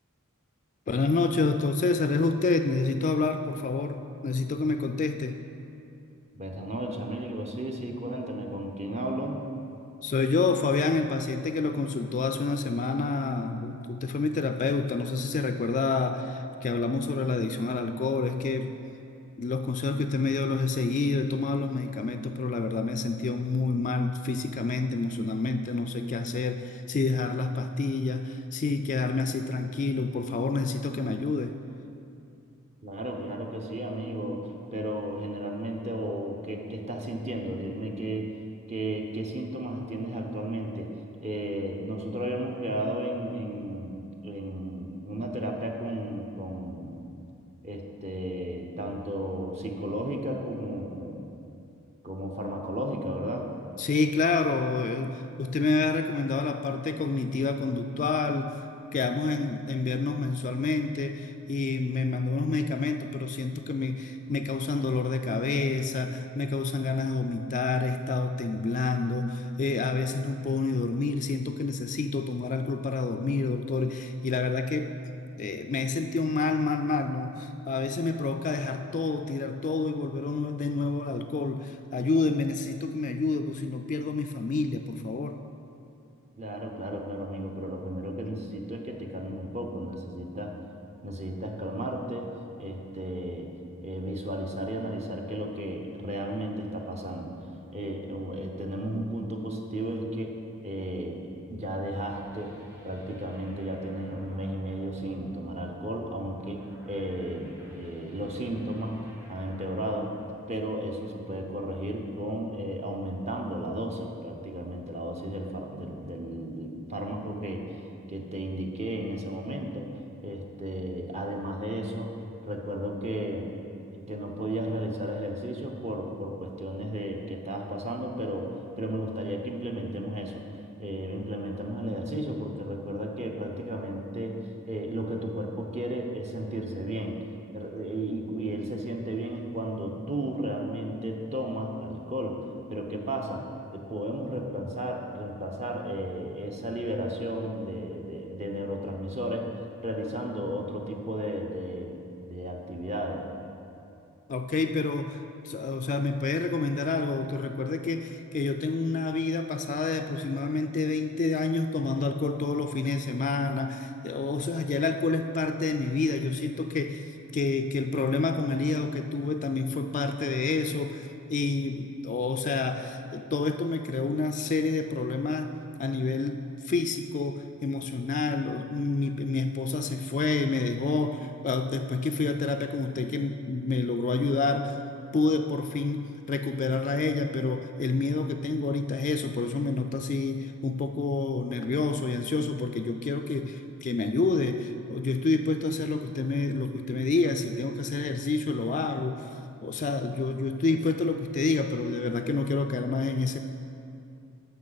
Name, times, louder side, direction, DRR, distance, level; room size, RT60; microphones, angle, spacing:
voice 1, 0.9-5.4 10.0-18.7 19.4-31.5 53.8-58.6 58.9-74.9 75.4-85.4 154.3-175.5 175.8-184.8 185.1-203.4, left 3 dB, 35° left, 8 dB, 0.3 m, -28 dB
voice 2, 6.3-9.4 32.8-38.3 38.7-40.9 41.2-47.0 47.6-51.3 52.0-53.5 86.4-90.5 91.0-92.3 92.6-93.5 93.8-97.3 97.7-100.3 100.6-101.2 101.5-102.6 102.8-110.2 110.5-117.7 118.1-119.9 120.2-122.1 122.4-123.5 123.9-130.4 130.8-137.2 137.5-142.4 142.7-143.4 143.7-149.5 149.8-152.0 152.3-153.2, right 1 dB, 30° right, 2 dB, 0.9 m, -34 dB
sound 1, 102.1-111.1, equal, 10° right, 1.1 m, -52 dB
13.5 x 5.7 x 4.0 m, 2.6 s
head